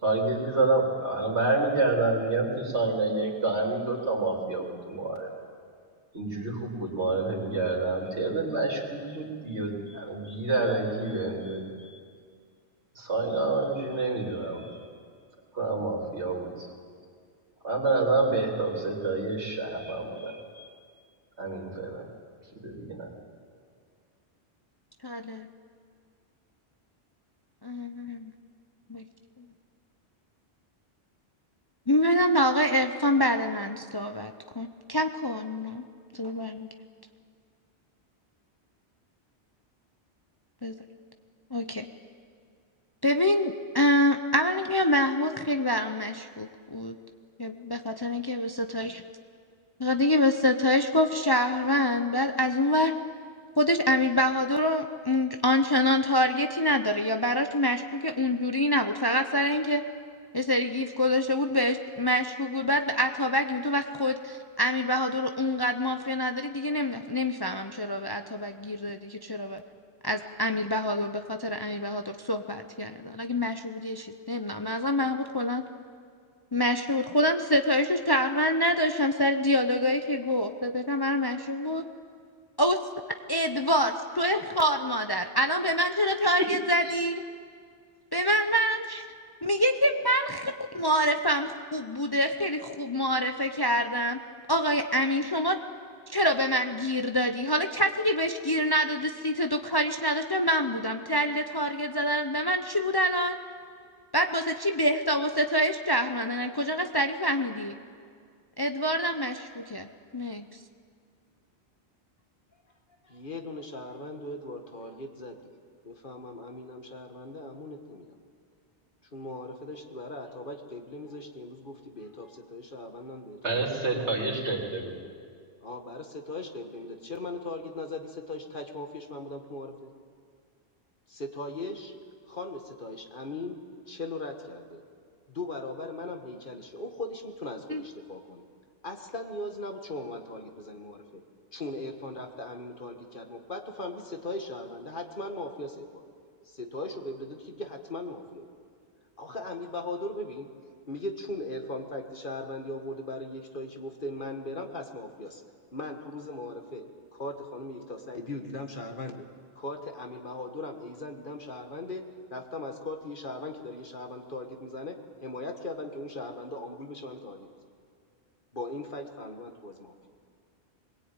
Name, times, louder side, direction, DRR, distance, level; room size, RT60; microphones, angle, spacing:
voice 1, 0.0-5.3 6.1-11.9 13.0-14.9 15.5-16.7 17.6-20.7 21.4-22.0 22.6-23.1 86.4-86.5 123.4-125.0, right 3 dB, 80° right, -1 dB, 3.7 m, -28 dB
voice 2, 25.0-25.5 27.6-28.3 28.9-29.0 31.9-35.8 36.1-36.7 40.6-40.7 41.5-41.9 43.0-47.0 47.4-49.0 49.8-53.0 53.6-59.8 60.3-69.6 70.0-75.6 76.5-81.9 82.6-82.8 83.3-87.2 88.1-89.0 89.4-94.2 94.5-95.6 96.1-103.4 104.1-107.8 108.6-109.9 110.1-110.5 137.7-137.8, left 1 dB, 25° left, 6 dB, 0.7 m, -26 dB
voice 3, 112.9-115.5 115.8-118.1 119.1-124.4 125.6-129.9 131.1-131.9 132.3-133.6 133.9-134.8 135.3-138.4 138.8-141.2 141.5-146.0 146.5-148.5 149.2-150.5 150.9-155.4 155.7-156.8 157.1-159.2 159.6-162.0 162.3-167.5 168.5-169.9, left 2 dB, 50° left, 4 dB, 1.8 m, -39 dB
21.5 x 20.5 x 9.0 m, 2.1 s
omnidirectional pair, 1.1 m